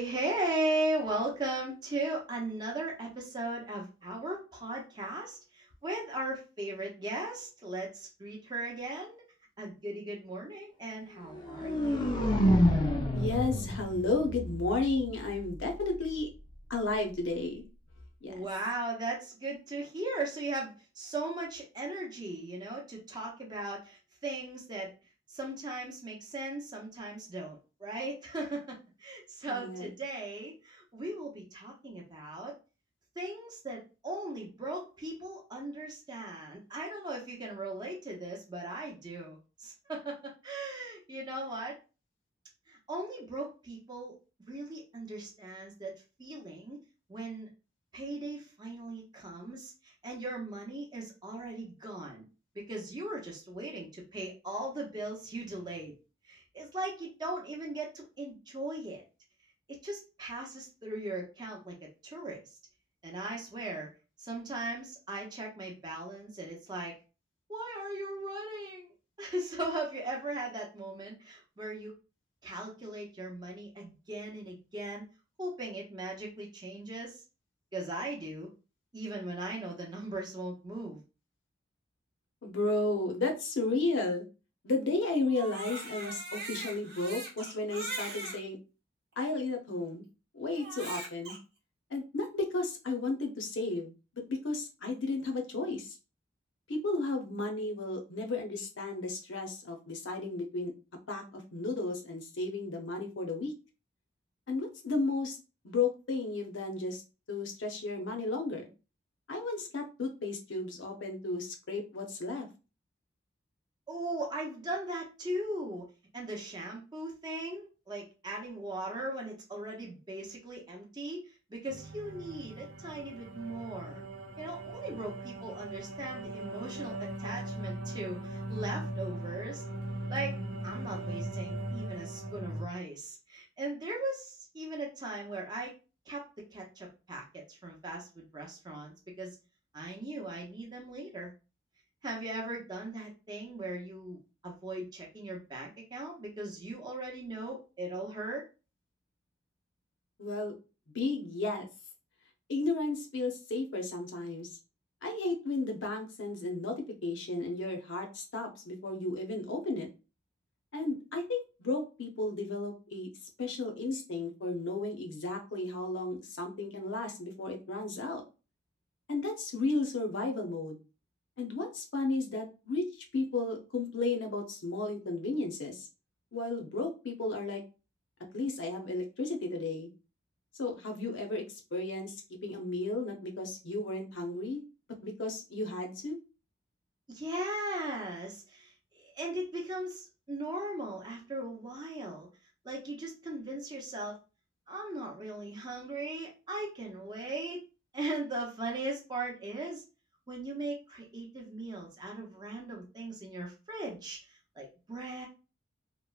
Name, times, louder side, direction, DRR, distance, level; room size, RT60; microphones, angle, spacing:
voice 1, 0.0-9.2 9.6-12.2 18.3-24.9 25.3-32.5 33.2-41.8 42.7-44.1 44.5-46.8 47.1-47.5 47.9-52.3 52.5-56.0 56.3-59.0 59.7-61.7 62.0-62.4 63.0-63.9 64.2-66.9 67.5-68.9 69.2-71.9 72.4-75.0 75.4-77.2 77.7-78.5 78.9-81.0 113.9-115.9 116.1-124.0 124.4-129.6 130.1-135.7 136.1-136.2 136.5-139.4 139.7-141.3 142.0-148.4 187.1-192.3 192.6-194.2 194.7-197.6 197.9-199.8 200.3-205.3, right 2 dB, 20° right, -1 dB, 0.6 m, -38 dB
sound 1, 11.3-15.3, equal, 25° left, 0.3 m, -28 dB
voice 2, 13.1-16.3 16.7-17.6 18.2-18.4 29.5-29.9 82.4-84.2 84.6-88.6 89.2-90.0 90.3-91.4 91.9-95.9 96.7-100.7 101.1-103.5 104.5-105.4 105.6-107.0 107.3-108.6 109.3-112.5 150.2-150.5 150.9-151.7 152.5-154.5 155.0-159.9 160.7-163.1 163.4-168.2 169.1-170.8 171.4-172.8 173.1-175.9 176.3-177.6 178.3-179.9 180.6-181.4 181.7-182.1 182.4-184.6 185.0-186.2, left 3 dB, 85° left, 4 dB, 0.6 m, -33 dB
Crying sobbing, 85.3-88.4 89.1-89.2 90.6-91.4, right 2 dB, 55° right, 0.8 m, -40 dB
sound 2, 121.7-132.6, right 1 dB, 85° right, 0.6 m, -39 dB
2.9 x 2.0 x 2.3 m, 0.31 s
head